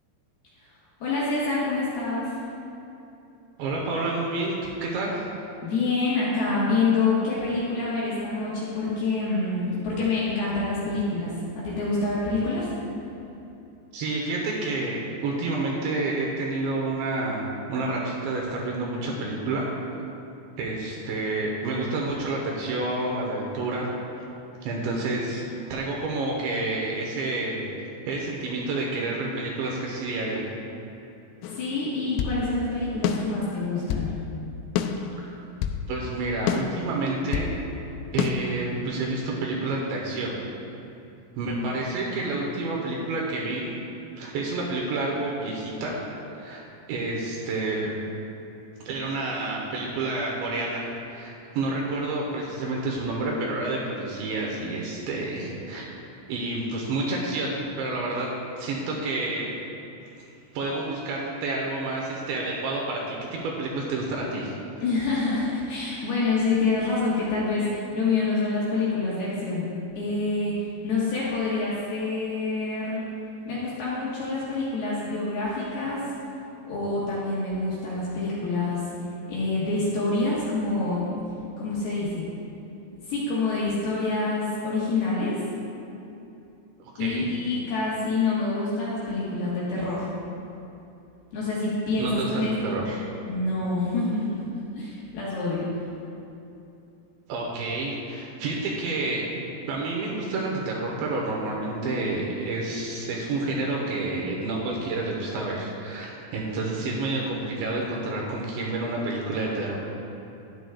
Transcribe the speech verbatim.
Hola César, ¿cómo estás? Hola Paula, muy bien. ¿Y tú qué tal? Bien, acá viendo qué película ver esta noche porque, mm, porque me encantan las películas. ¿A ti te gusta ver películas? Sí, fíjate que últimamente he tenido una, una rachita de estar viendo mucha película. Este, me gustan mucho las de acción, las de aventura. Entonces, traigo como que ese, ese sentimiento de querer ver películas casi diario. Sí, ¿y cuáles son las películas que más te gustan? Pues mira, últimamente eh, pues he visto películas de acción. Me parece que la última película que vi es una película algo viejita. Este, Era una película coreana. No recuerdo precisamente su nombre, pero era de policías y este, y pues mucha acción. Pero la verdad siento que podemos buscarte algo más este adecuado para ti. ¿Qué tipo de películas te gustan a ti? Bueno, sí, tienes razón que tal vez lo mío no son las películas de acción. Eh, no sé, podría ser... Me gustan mucho las películas biográficas o también me gustan las películas eh, de historias, como, ¿cómo se dice? Sí, como de historias originales. Ok. Y casi no me gustan las películas de terror. No sé si ¿No te piensas lo gustan los mismo. terror? No, las odio. Ok. Fíjate que a mí me gustan las de terror, pero normalmente es, es un género que no cualquiera le gusta ver. Entonces sí es medio complicado encontrar con quién ver una película de terror.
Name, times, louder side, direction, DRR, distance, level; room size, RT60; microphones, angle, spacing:
voice 1, 1.0-2.3 5.6-11.3 11.6-12.7 31.6-34.1 64.8-69.7 70.0-70.5 70.8-73.1 73.5-76.0 76.7-78.8 79.3-81.1 81.6-82.3 83.1-85.4 87.0-90.1 91.3-92.6 93.2-94.4 94.8-95.7, left 3 dB, 65° left, -8 dB, 2.7 m, -26 dB
voice 2, 3.6-5.3 13.9-17.4 17.7-19.6 20.6-23.9 24.6-25.4 25.7-27.6 28.1-30.4 35.2-35.4 35.9-37.5 38.1-40.4 41.4-43.8 44.2-46.0 46.4-48.0 48.8-55.9 56.3-58.3 58.6-59.5 60.5-64.6 87.0-87.3 92.0-93.1 97.3-109.7, right 2 dB, 75° right, -2 dB, 2.9 m, -29 dB
sound 1, 31.4-32.4 33.0-34.1 34.8-35.8 36.5-37.5 38.2-38.3, left 8 dB, 85° left, 3.1 m, -29 dB
12.5 x 10.0 x 2.3 m, 2.9 s
omnidirectional pair, 5.8 m